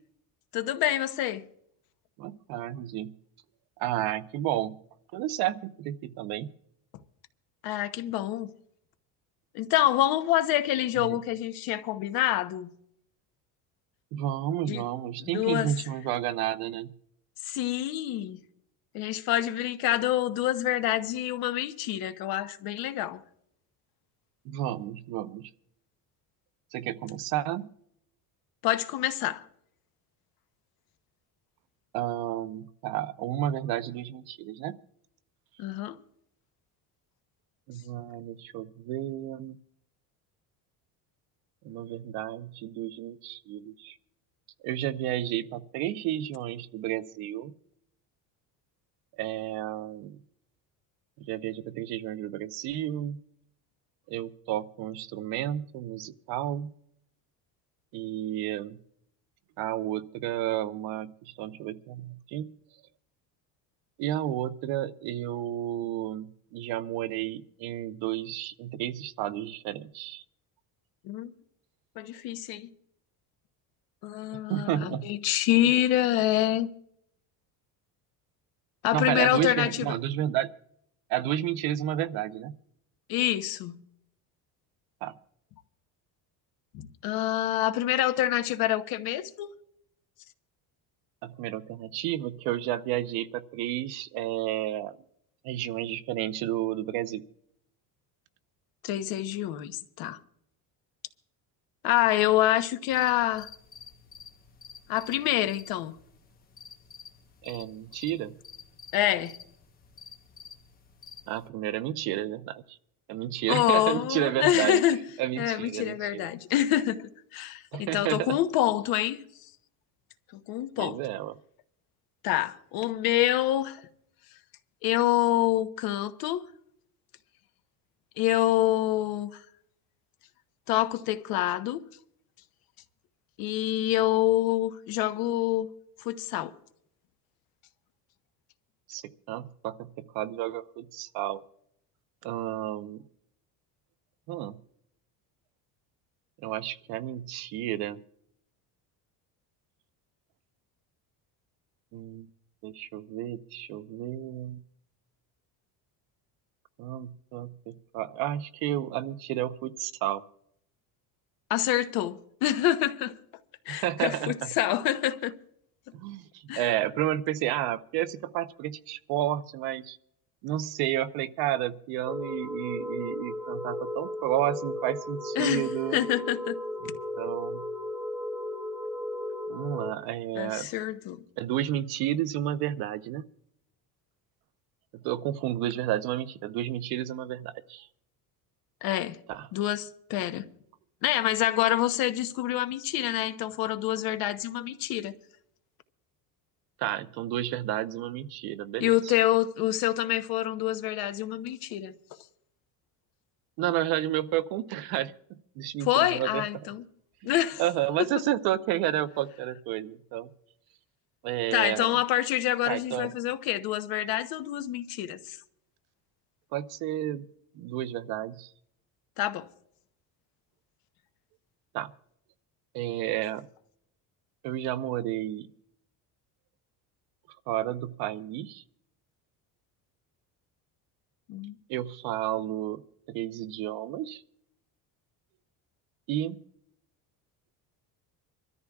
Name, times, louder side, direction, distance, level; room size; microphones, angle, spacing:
voice 1, 0.5-1.4 7.6-8.5 9.5-12.7 14.7-14.8 15.2-15.7 17.4-18.4 18.9-23.2 28.6-29.4 35.6-36.0 71.0-71.3 72.0-72.7 74.0-76.7 78.8-79.8 83.1-83.8 86.7-89.5 98.8-100.2 101.8-103.5 104.9-105.9 108.9-109.3 113.5-115.0 115.4-119.2 120.5-121.0 122.2-123.8 124.8-126.4 128.2-129.4 130.7-131.8 133.4-135.7 136.0-136.5 161.5-163.1 163.7-165.3 166.5-166.6 175.4-175.6 175.9-176.6 180.4-181.2 188.8-189.2 189.5-190.5 191.0-195.1 198.8-201.9 205.8-206.8 207.2-207.6 208.0-208.1 211.5-215.4 219.2-219.5 231.3-231.6, left 13 dB, 65° left, 1.0 m, -26 dB
voice 2, 2.2-3.1 3.8-4.8 5.1-6.5 10.9-11.2 14.1-16.9 24.4-25.5 26.7-27.7 31.9-34.8 37.7-39.6 41.6-44.0 44.6-47.5 49.2-50.2 51.2-53.2 54.1-56.7 57.9-58.8 59.6-62.5 64.0-70.2 74.5-75.1 78.9-80.5 81.1-82.6 85.0-85.1 91.2-95.0 95.4-97.2 107.4-108.3 111.3-112.8 113.1-114.8 115.2-116.3 117.7-118.4 120.8-121.3 138.9-141.4 142.2-143.0 144.3-144.6 146.4-148.0 151.9-152.3 152.6-154.6 156.8-160.2 163.7-164.5 165.9-170.0 170.4-176.0 176.8-177.7 179.5-180.7 181.4-183.2 184.9-187.9 189.3-189.5 196.8-199.1 203.6-206.4 207.6-210.3 211.2-212.0 212.7-213.1 216.5-217.2 217.5-218.5 221.7-221.9 222.7-223.5 224.4-225.5 227.5-228.6 231.7-232.8 233.1-234.2 236.1-236.4, right 13 dB, 70° right, 0.8 m, -31 dB
sound 1, 102.9-111.5, left 6 dB, 25° left, 1.0 m, -50 dB
sound 2, 172.0-179.9, left 1 dB, 5° right, 0.7 m, -35 dB
26.0 x 13.5 x 2.4 m
cardioid pair, 170°, 39 cm